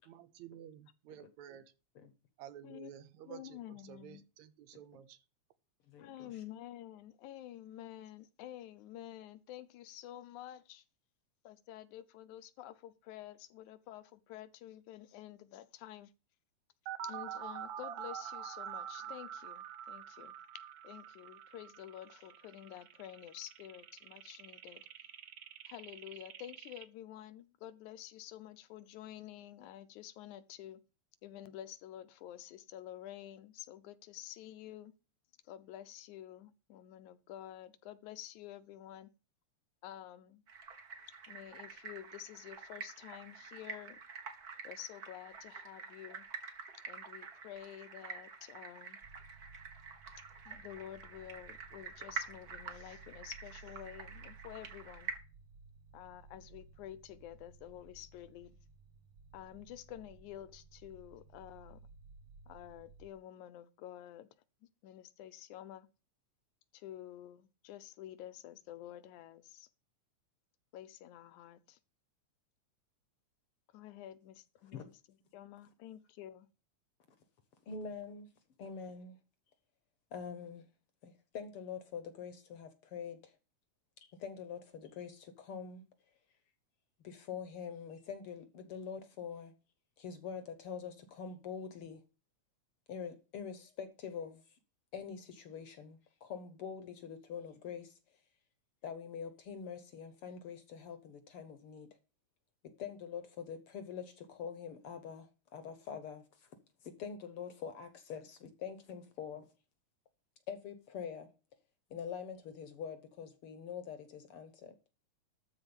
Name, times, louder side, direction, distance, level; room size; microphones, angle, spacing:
voice 1, 0.1-1.7 2.4-5.2, right 10 dB, 75° right, 2.1 m, -52 dB
voice 2, 3.2-4.3 6.0-10.8 11.4-16.1 17.0-20.3 20.8-24.9 25.7-30.8 31.2-34.9 35.5-39.1 39.8-40.4 41.3-44.0 44.6-46.3 46.9-49.0 50.5-55.1 55.9-58.6 59.3-61.8 62.5-64.3 64.8-65.9 66.7-69.7 70.7-71.8 73.7-74.9 75.3-76.5, left 12 dB, 80° left, 2.2 m, -50 dB
voice 3, 5.9-6.4 74.6-74.8 75.2-75.3 77.7-78.3 78.6-79.2 80.1-80.7 81.0-83.4 84.0-85.8 87.0-89.5 90.0-92.0 92.9-94.6 94.9-98.2 98.8-102.0 102.6-106.5 106.8-109.4 110.5-111.3 111.9-114.7, left 7 dB, 60° left, 1.6 m, -45 dB
sound 1, 16.9-26.8, right 9 dB, 90° right, 1.0 m, -46 dB
sound 2, 40.5-55.2, right 4 dB, 45° right, 1.4 m, -47 dB
sound 3, 49.0-63.1, right 4 dB, 60° right, 2.5 m, -58 dB
13.0 x 4.5 x 7.0 m
omnidirectional pair, 3.4 m